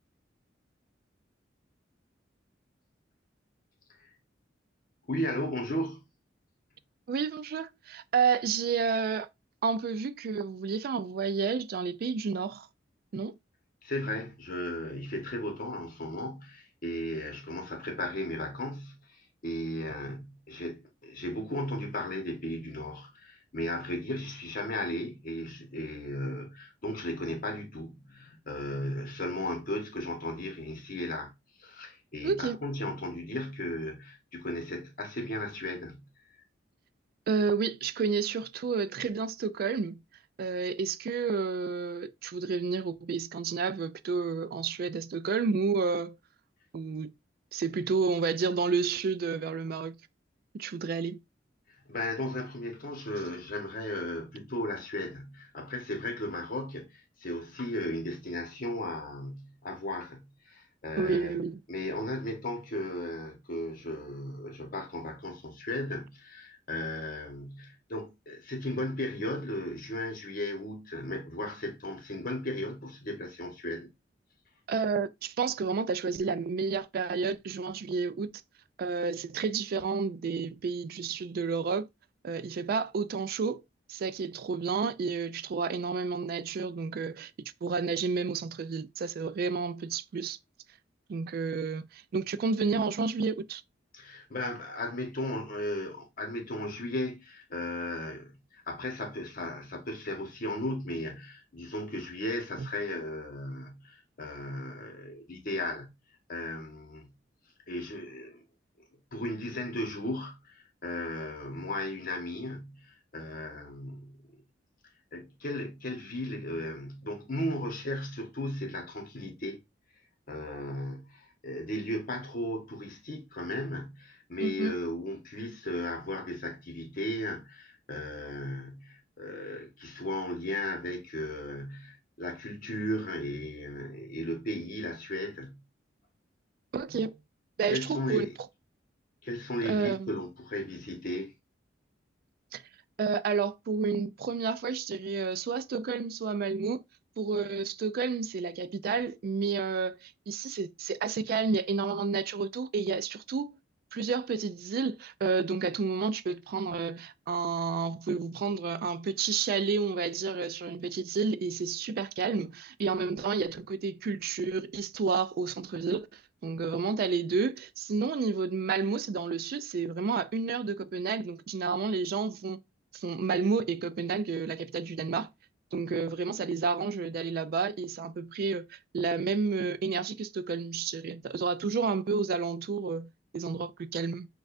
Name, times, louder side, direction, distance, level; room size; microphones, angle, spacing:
voice 1, 5.1-6.0 13.8-31.3 31.6-36.0 51.9-56.9 57.2-61.4 61.7-73.9 93.9-105.9 106.3-107.1 107.7-108.4 109.1-114.3 115.1-119.6 120.3-135.6 137.7-138.3 139.2-141.3, left 1 dB, 50° left, 1.1 m, -36 dB
voice 2, 7.1-9.3 9.6-12.7 13.1-13.3 32.2-32.6 37.3-40.0 40.4-46.2 46.7-47.1 47.5-50.0 50.5-51.2 61.0-61.6 74.7-78.4 78.8-81.9 82.2-83.6 83.9-87.3 87.6-90.4 91.1-93.6 102.6-102.7 124.4-124.8 136.7-137.1 137.6-138.3 139.6-140.1 142.5-142.6 143.0-146.8 147.2-153.6 153.9-172.6 172.9-175.3 175.7-184.3, right 5 dB, 55° right, 0.3 m, -30 dB
6.3 x 2.3 x 2.5 m
head